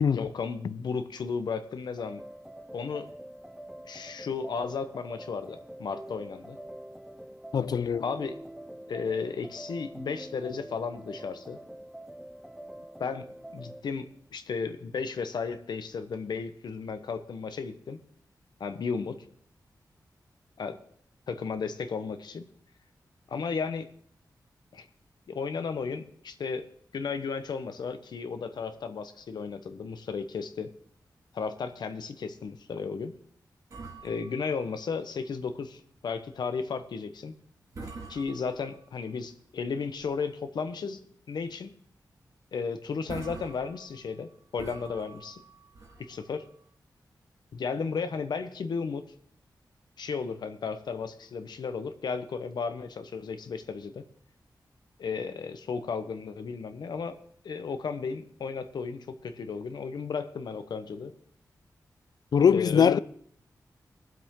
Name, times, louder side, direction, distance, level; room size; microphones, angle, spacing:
voice 1, 0.1-2.2 2.7-3.1 3.8-6.6 8.0-8.4 8.9-11.6 13.0-18.0 18.6-19.2 20.6-20.8 21.3-22.5 23.3-23.9 24.7-24.8 25.3-26.7 26.9-30.7 31.3-33.1 34.0-37.3 38.1-41.7 42.5-45.4 46.0-46.5 47.5-49.0 50.0-54.0 55.0-57.2 57.4-61.1 62.5-63.0, left 5 dB, 85° left, 1.0 m, -34 dB
sound 1, 2.0-13.9, right 1 dB, 5° right, 0.6 m, -45 dB
voice 2, 7.5-8.0 62.3-63.0, left 7 dB, 70° left, 0.4 m, -22 dB
sound 2, 33.7-35.5 35.9-36.0 36.5-36.7 37.3-37.5 37.7-39.1 39.5-40.4 40.8-40.9 41.4-41.6 41.9-42.0 42.6-42.7 42.9-46.6, right 3 dB, 50° right, 2.3 m, -46 dB
21.5 x 7.7 x 3.7 m
wide cardioid pair, 130°, 7 cm